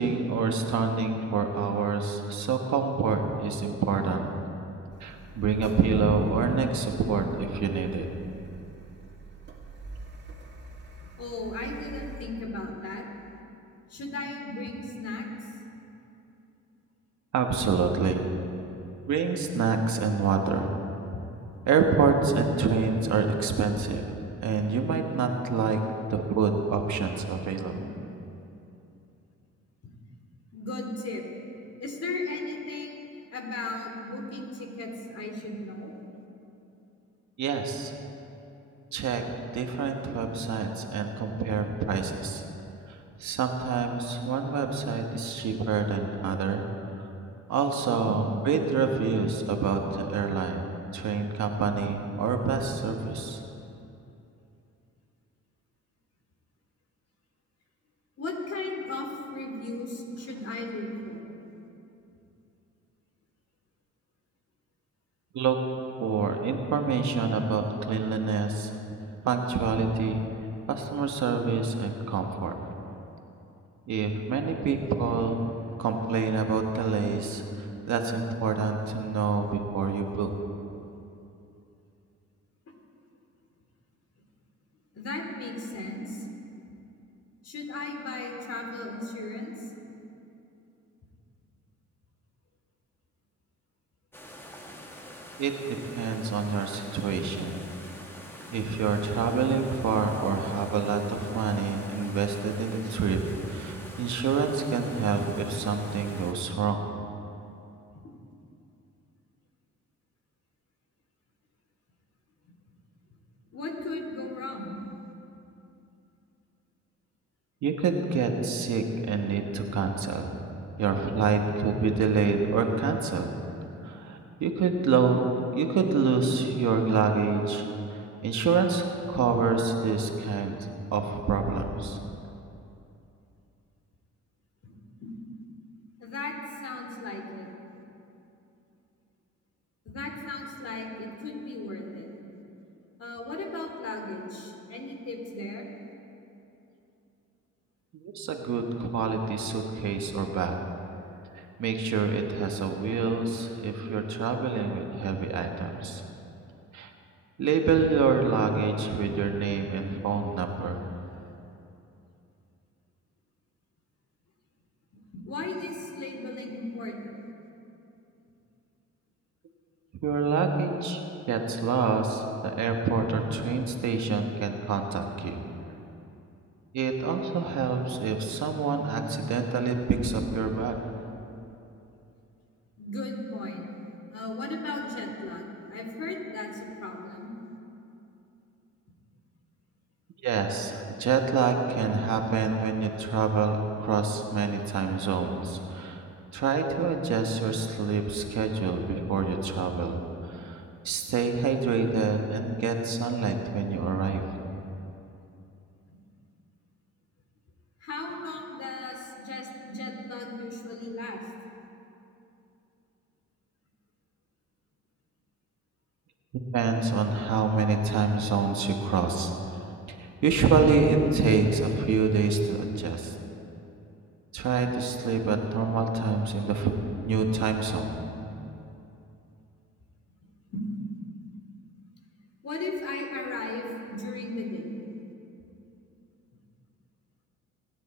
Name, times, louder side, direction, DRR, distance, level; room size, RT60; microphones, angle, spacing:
voice 1, 0.0-4.3 5.0-8.1 17.3-18.3 19.0-20.7 21.7-24.0 24.4-25.8 26.1-27.7 37.4-37.9 38.9-39.2 39.5-42.4 42.9-46.6 47.5-50.7 50.9-53.4 65.3-65.6 66.0-68.7 69.2-70.2 70.7-72.5 73.9-75.4 75.8-80.3 95.4-95.5 95.9-97.6 98.5-106.9 117.6-120.4 120.8-123.3 124.1-125.2 125.6-130.6 130.9-132.0 147.9-150.6 151.3-156.0 156.7-156.9 157.4-160.8 170.0-171.0 171.3-175.4 176.7-180.8 190.2-196.0 196.3-200.0 200.3-204.3 216.5-219.3 219.9-223.1 224.3-226.7 227.0-228.0, right 5 dB, 70° right, 4 dB, 1.4 m, -27 dB
Car, 4.9-12.2, right 2 dB, 35° right, 2.2 m, -46 dB
voice 2, 11.0-13.0 13.9-15.3 21.1-21.2 30.5-31.2 31.8-35.9 41.3-41.4 58.2-61.3 84.9-86.3 87.4-89.7 113.5-114.8 134.6-135.1 136.0-136.3 136.6-137.5 139.9-142.3 143.0-145.7 155.8-155.9 165.3-167.2 182.8-183.6 184.1-187.3 205.9-206.0 207.8-211.2 230.5-230.6 232.4-234.8, left 2 dB, 55° left, 2 dB, 2.7 m, -36 dB
sound 1, 94.1-106.3, equal, 10° left, 1.8 m, -45 dB
23.5 x 9.8 x 4.3 m, 2.8 s
cardioid pair, 90°, 30 cm